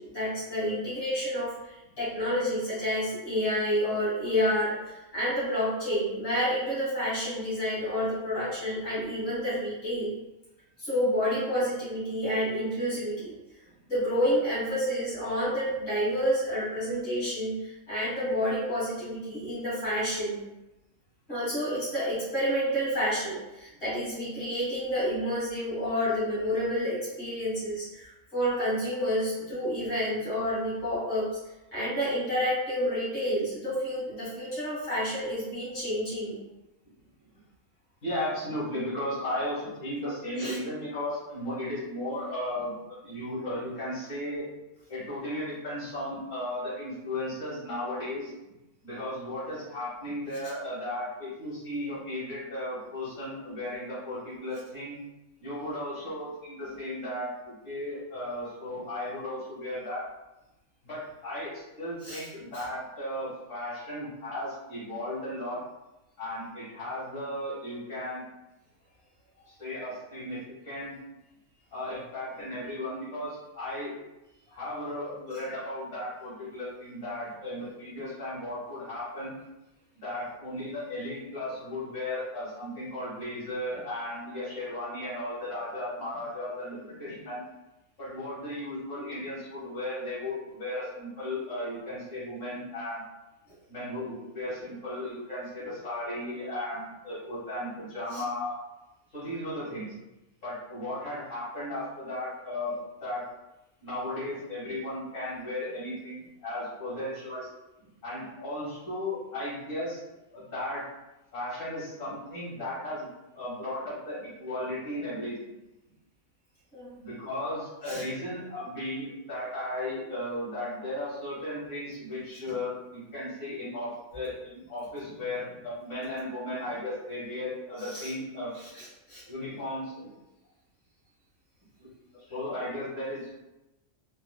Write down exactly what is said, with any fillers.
That's the integration of technology such as A I or A R and the blockchain, where into the fashion design or the production and even the retail. So, body positivity and inclusivity. The growing emphasis on the diverse representation and the body positivity in the fashion. Also, it's the experimental fashion, that is, we creating the immersive or the memorable experiences for consumers through events or the pop-ups and the interactive retails. The, fu- the future of fashion is being changing. Yeah, absolutely. Because I also think the same reason because mo- it is more uh, you uh, you can say it totally depends on uh, the influencers nowadays. Because what is happening there uh, that if you see your favorite uh, person wearing the particular thing, you would also think the same that okay, uh, so I would also wear that. But I still think that uh, fashion has evolved a lot and it has a you can say a significant uh, impact in everyone because I have re- read about that particular thing that in the previous time what would happen that only the elite class would wear uh, something called blazer and yeah, sherwani and all the rajas, maharajas and the British men. But what the usual Indians would wear, they would wear a simple, uh, you can say women and men would wear simple, you can say the sari and uh, kurta and pajama. So these were the things. But what had happened after that, uh, that nowadays everyone can wear anything as per their choice. And also, I guess that fashion is something that has uh, brought up the equality in everything Yeah. because a reason uh, being that I uh, that there are certain things which uh, you can say in off uh, in office where uh, men and women I guess they wear uh, the same uh, uniforms. So I guess there is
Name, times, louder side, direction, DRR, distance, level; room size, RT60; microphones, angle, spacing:
voice 1, 0.0-10.2 10.8-13.3 13.9-20.4 21.3-31.3 31.7-36.4 40.4-40.6 50.4-50.5 62.0-62.3 62.5-62.6 98.1-98.2 116.7-116.9 117.9-118.0 127.8-128.1 128.5-129.2, equal, 45° left, -9 dB, 1.9 m, -29 dB
voice 2, 38.0-44.5 44.9-48.5 48.8-55.0 55.4-60.0 60.8-65.6 66.2-68.2 69.5-70.4 70.6-70.9 71.7-73.9 74.5-79.4 79.9-87.4 88.0-93.0 93.7-98.5 99.1-99.9 100.4-102.7 103.0-103.2 103.8-107.5 108.0-110.0 110.3-110.9 111.3-115.5 117.0-128.5 129.3-130.1 131.8-131.9 132.1-133.3, left 1 dB, 75° left, -11 dB, 1.7 m, -35 dB
4.3 x 2.2 x 2.3 m, 0.97 s
omnidirectional pair, 1.4 m